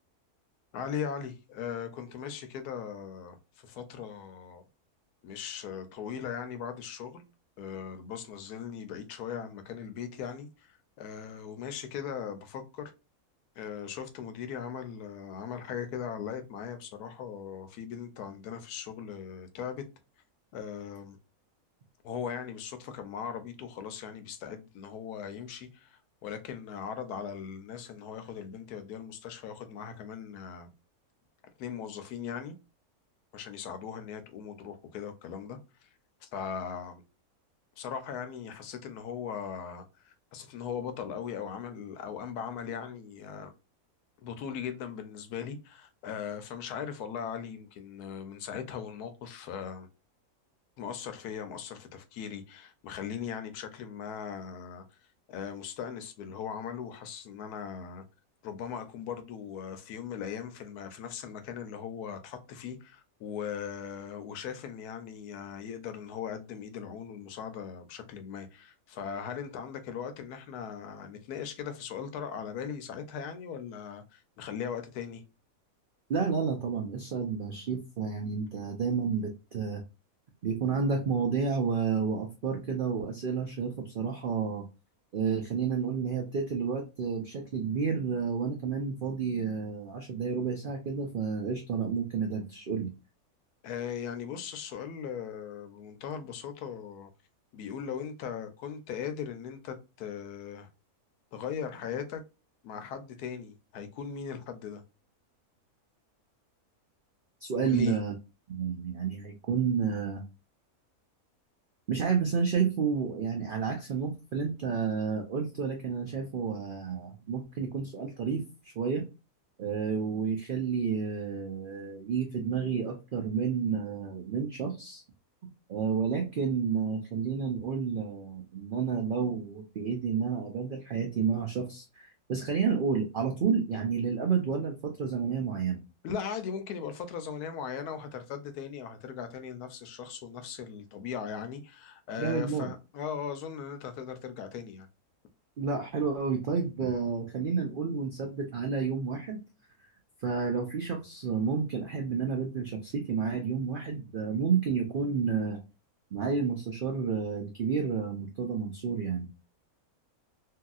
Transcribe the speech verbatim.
علي يا علي، آه كنت ماشي كده في فترة مش طويلة يعني بعد الشغل. آه الباص نزلني بعيد شوية عن مكان البيت يعني. آه وماشي كده بفكر. آه شفت مديري عمل آه عمل حاجة كده علقت معايا بصراحة. في بنت عندنا في الشغل آه، تعبت. آه وهو يعني بالصدفة كان معاه عربيته وخلاص يعني بيستعد إن هو يمشي، ولكن عرض على الناس إن هو ياخد البنت يوديها المستشفى، ياخد معاها كمان آه، اتنين موظفين يعني عشان يساعدوها ان هي تقوم وتروح وكده والكلام ده. فبصراحة يعني حسيت ان هو حسيت ان هو بطل قوي، او عمل او قام بعمل يعني بطولي جدا بالنسبة لي. آه، فمش عارف والله يا علي، يمكن آه، من ساعتها والموقف آه، مؤثر فيا، مؤثر في تفكيري، مخليني يعني بشكل ما آه، مستأنس باللي هو عمله، وحاسس ان انا ربما اكون برضو آه، في يوم من الايام في الم... في نفس المكان اللي هو اتحط فيه. و... وشايف ان يعني آه، يقدر ان هو يقدم ايد العون والمساعدة بشكل ما. فهل انت عندك الوقت ان احنا نتناقش كده في سؤال طرأ على بالي ساعتها يعني، ولا نخليها وقت تاني؟ لا لا لا طبعا لسه بشريف، يعني انت دايما بت بيكون عندك مواضيع و... وافكار كده واسئله شيقه بصراحه. آه، خلينا نقول ان هي بتقتل الوقت آه، بشكل كبير. آه، وانا كمان فاضي آه، عشر دقايق ربع ساعه كده، فقشطه. لا ممكن ندردش، قول لي. آه يعني بص، السؤال آه بمنتهى البساطة بيقول: لو انت كنت قادر ان انت ت- تغير حياتك مع حد تاني، هيكون مين الحد ده سؤال وليه؟ آه، يعني هيكون آه، مش عارف، بس انا شايفه يعني على عكس الموقف اللي انت قلته، ولكن انا شايفه آه، ممكن يكون سؤال طريف شويه. آه، ويخلي آه، يجي في دماغي أكتر من آه، من شخص. آه، ولكن آه، خلينا نقول آه، إن أنا لو في إيدي إن أنا أبدل حياتي مع شخص، بس خلينا نقول على طول يعني للأبد ولا لفترة زمنية معينة. لا عادي، ممكن يبقى لفترة زمنية معينة وهترتد تاني، او هترجع تاني لنفس الشخص ونفس الطبيعة يعني. آه جامد ف موت. اه آه، اظن ان انت هتقدر ترجع تاني يعني. لا حلو قوي. طيب آه، خلينا نقول ونثبت على يوم واحد. فلو في شخص ممكن أحب إن أنا أبدل شخصيتي معاه ليوم واحد، آه، ممكن يكون آه، معالي المستشار آه، الكبير آه، مرتضى منصور يعني.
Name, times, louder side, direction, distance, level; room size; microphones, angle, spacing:
voice 1, 0.7-4.6 5.2-7.2 7.6-12.9 13.6-19.8 20.5-21.2 22.0-30.7 31.6-32.5 33.3-35.9 36.2-37.0 37.8-43.5 44.2-49.9 50.8-54.8 55.3-58.0 58.4-75.2 93.6-97.1 97.5-100.7 101.3-102.2 102.6-104.8 107.5-108.0 136.0-144.9, left 7 dB, 85° left, 1.1 m, -39 dB
voice 2, 76.1-79.8 80.4-84.7 85.1-92.9 107.4-108.1 108.5-110.3 111.9-119.1 119.6-125.0 125.7-135.8 142.2-142.7 145.6-149.4 150.2-155.6 156.1-159.3, right 6 dB, 80° right, 0.4 m, -30 dB
2.9 x 2.7 x 2.3 m
omnidirectional pair, 1.6 m